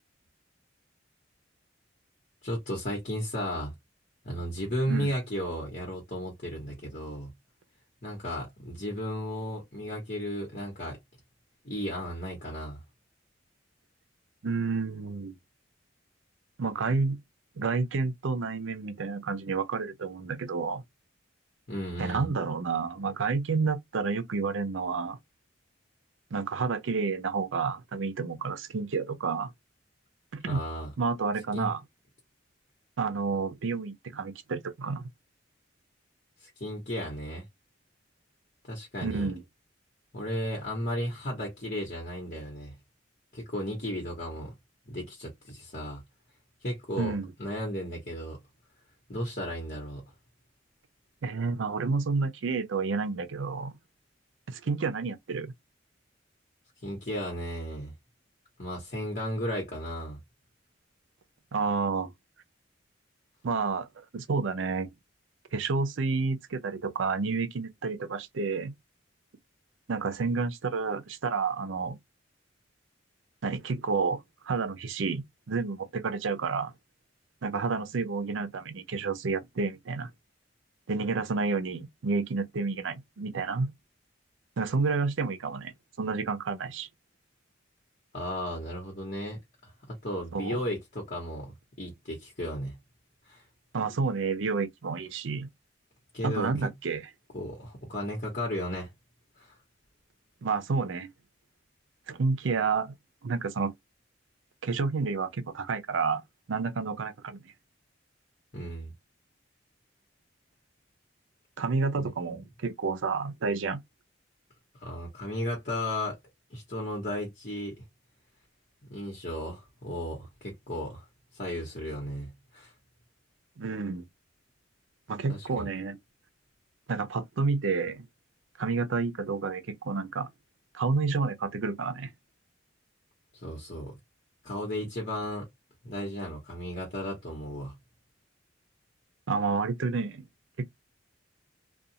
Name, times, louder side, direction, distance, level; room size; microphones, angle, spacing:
voice 1, 2.4-3.7 4.2-7.3 8.0-11.0 11.6-12.8 21.7-22.3 30.5-30.9 31.5-31.7 36.4-37.5 38.6-39.3 40.1-42.8 43.3-44.5 44.9-46.0 46.6-48.4 49.1-50.0 56.8-57.9 58.6-60.2 88.1-92.8 93.3-93.4 96.1-96.7 97.3-98.9 99.4-99.5 108.5-108.9 112.0-112.1 114.8-116.2 116.5-117.7 118.9-121.0 121.3-122.7 125.3-125.7 133.3-134.0 134.4-135.5 135.8-137.8, equal, 45° left, 1.1 m, -34 dB
voice 2, 14.4-15.4 16.6-17.2 17.6-20.8 22.0-25.2 26.3-29.5 30.3-30.6 31.0-31.8 33.0-35.1 39.0-39.4 47.0-47.3 51.2-53.7 54.5-55.5 61.5-62.1 63.4-64.9 65.5-68.7 69.9-72.0 73.4-76.7 77.4-80.1 80.9-83.7 84.6-85.7 86.0-86.9 90.3-90.6 93.7-95.5 96.2-97.1 100.4-101.1 102.1-102.9 103.2-103.7 104.6-106.2 106.5-107.4 111.6-113.8 123.6-124.0 125.1-126.0 126.9-128.1 128.6-130.3 130.7-132.1 139.3-140.3 140.6-140.7, right 4 dB, 80° right, 0.5 m, -30 dB
2.4 x 2.3 x 2.7 m
head